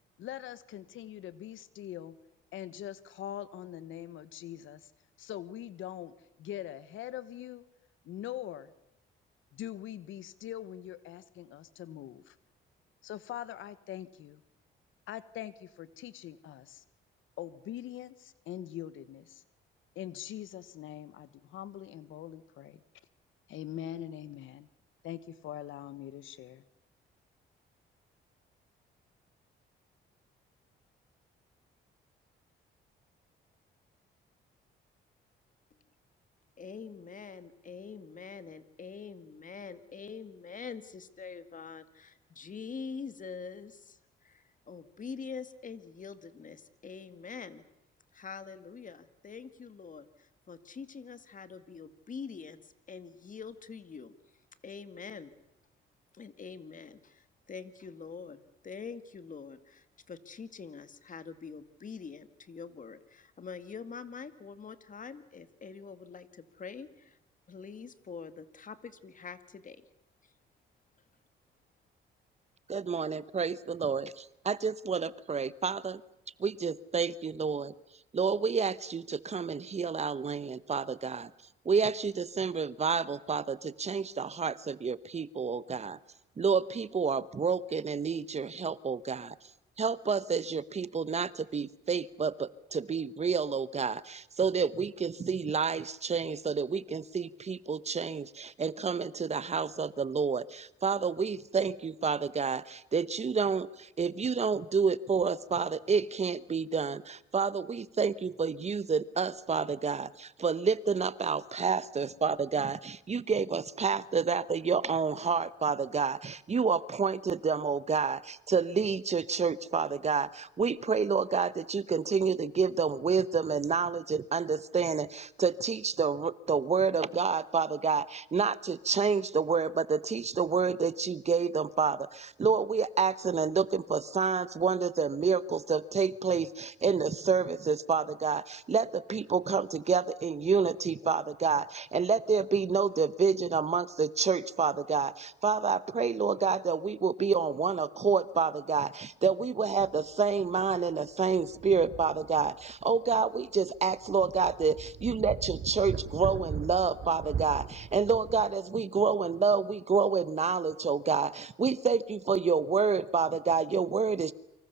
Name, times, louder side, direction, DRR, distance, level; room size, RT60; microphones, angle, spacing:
voice 1, 0.2-2.2 2.5-4.9 5.2-7.6 8.0-8.7 9.5-12.4 13.0-14.4 15.1-16.8 17.4-19.4 19.9-22.8 23.5-24.7 25.0-26.6, left 12 dB, 80° left, 16 dB, 1.2 m, -42 dB
voice 2, 36.6-47.6 48.1-54.2 54.6-55.3 56.1-67.2 67.5-69.8, left 5 dB, 40° left, 12 dB, 2.1 m, -45 dB
voice 3, 72.7-76.0 76.4-77.7 78.1-81.3 81.6-86.0 86.4-89.3 89.8-164.3, right 5 dB, 35° right, 18 dB, 0.9 m, -29 dB
sound 1, 149.8-150.0 150.3-150.4 151.3-152.7 153.1-153.2 153.7-158.5, right 7 dB, 55° right, 2.9 m, -39 dB
29.0 x 25.0 x 7.0 m, 0.85 s
cardioid pair, 90°, 20 cm